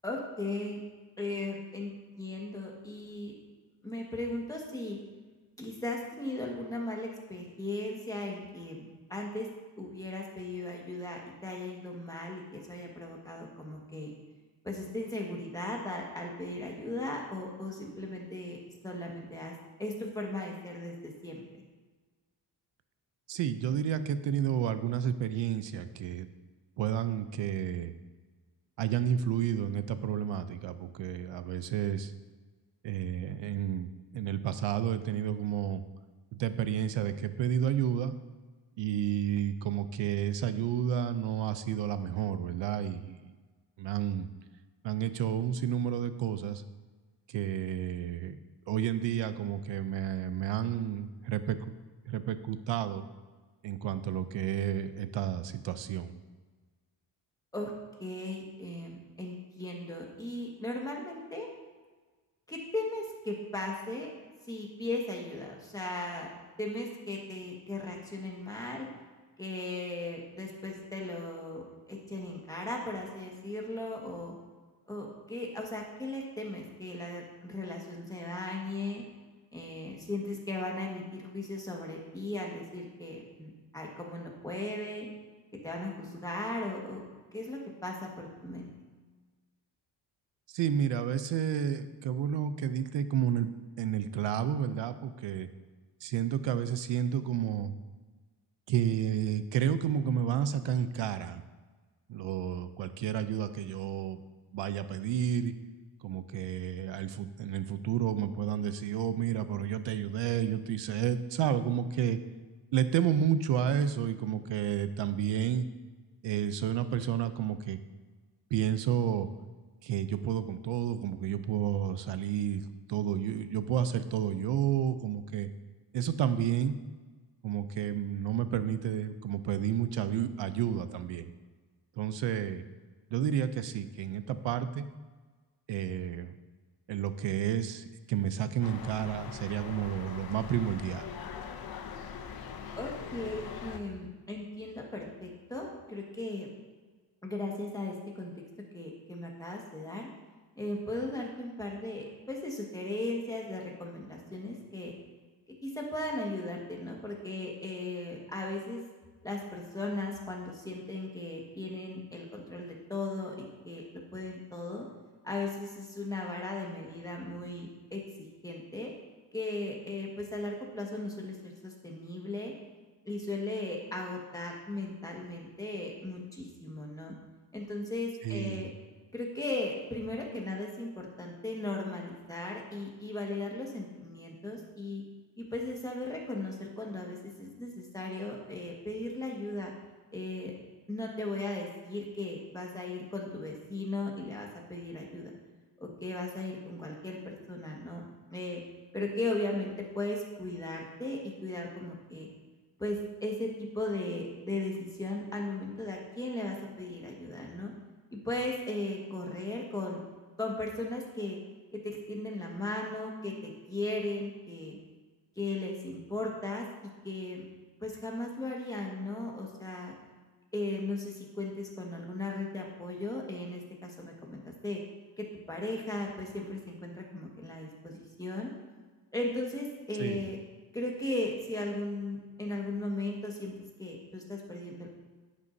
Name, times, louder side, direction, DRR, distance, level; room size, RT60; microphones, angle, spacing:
voice 1, 0.0-0.8 1.2-1.9 2.2-3.3 3.8-5.0 5.6-9.5 9.8-14.1 14.6-21.4 57.5-57.7 58.0-61.5 62.5-64.1 64.5-66.3 66.6-68.9 69.4-74.4 74.9-79.0 79.5-85.1 85.6-87.0 87.3-88.7 142.7-146.5 147.2-148.3 148.7-150.1 150.6-154.9 155.5-158.8 159.2-164.8 165.2-168.9 169.3-172.5 173.0-177.2 177.5-178.7 179.1-185.0 185.4-189.7 190.1-190.5 190.9-195.3 195.8-198.0 198.3-198.6 198.9-202.3 202.8-207.7 208.1-210.0 210.4-211.4 211.7-214.8 215.3-216.7 217.0-217.4 217.8-219.9 220.5-224.8 225.2-228.5 229.1-230.4 230.7-234.9, left 2 dB, 10° left, -1 dB, 1.6 m, -37 dB
voice 2, 23.3-26.3 26.8-27.9 28.8-32.1 32.8-33.9 34.1-35.8 36.3-38.2 38.8-43.2 43.8-44.3 44.8-46.6 47.3-48.4 48.7-51.6 52.1-53.1 53.6-56.1 90.5-95.5 96.0-97.8 98.7-101.4 102.1-104.2 104.5-105.5 106.0-112.2 112.7-115.7 116.2-117.8 118.5-119.3 119.8-125.5 125.9-126.8 127.4-131.3 132.0-132.6 133.1-134.9 135.7-136.4 136.9-141.1 178.2-178.7 230.0-230.2, right 10 dB, 85° right, 12 dB, 0.6 m, -31 dB
sound 1, 138.6-143.8, left 7 dB, 55° left, 0.7 m, -42 dB
11.0 x 8.3 x 2.7 m, 1.3 s
cardioid pair, 125°, 42 cm